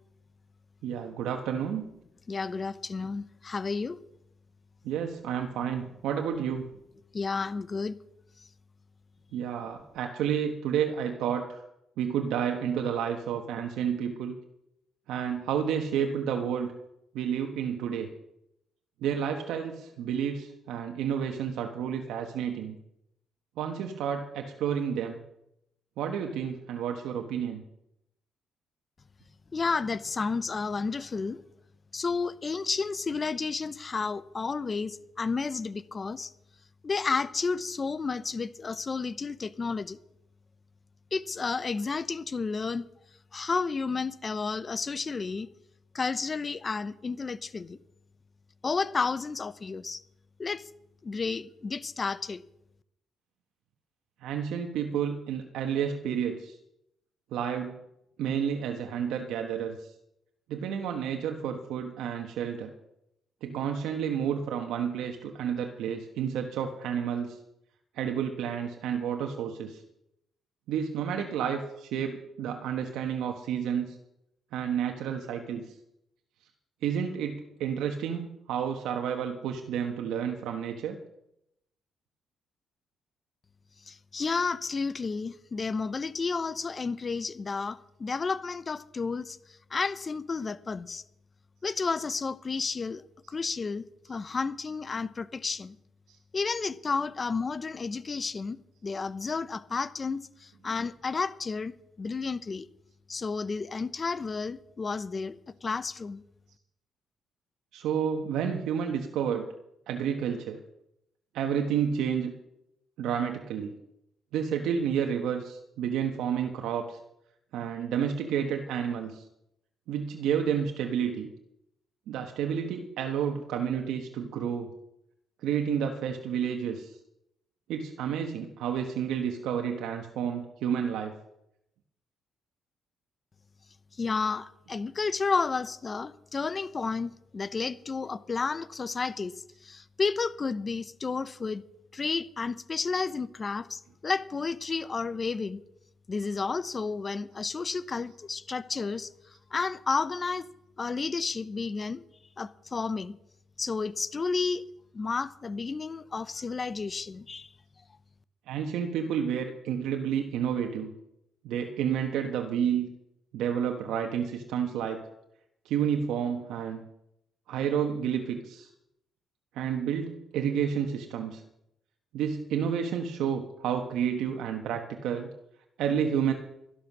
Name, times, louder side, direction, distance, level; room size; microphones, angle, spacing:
voice 1, 0.8-1.8 4.8-6.7 9.3-11.6 12.0-14.4 15.1-16.7 17.1-18.1 19.0-22.8 23.6-25.2 26.0-27.6 54.2-56.6 57.3-57.8 58.2-59.9 60.5-62.7 63.4-67.4 67.9-69.8 70.7-73.9 74.5-75.7 76.8-81.0 107.7-109.5 109.9-110.6 111.3-112.3 113.0-113.7 114.3-117.0 117.5-119.2 119.9-121.3 122.1-124.7 125.4-127.0 127.7-131.2 158.5-160.9 161.4-162.9 163.3-165.0 165.6-166.8 167.5-168.7 169.5-171.4 172.1-175.3 175.8-176.3, right 8 dB, 85° right, 1.4 m, -30 dB
voice 2, 2.3-4.0 7.1-8.0 29.5-31.4 31.9-36.3 36.8-40.0 41.1-42.9 43.3-45.5 45.9-47.8 48.6-50.0 50.4-50.7 51.0-52.4 83.9-89.4 89.7-91.0 91.6-95.8 96.3-102.7 103.1-106.2 134.0-139.3 139.6-141.6 141.9-145.6 146.1-149.1 149.5-150.5 150.8-152.0 152.4-153.2 153.6-154.6 154.9-157.5, left 4 dB, 35° left, 0.8 m, -31 dB
13.0 x 12.0 x 6.2 m
cardioid pair, 90°, 0 cm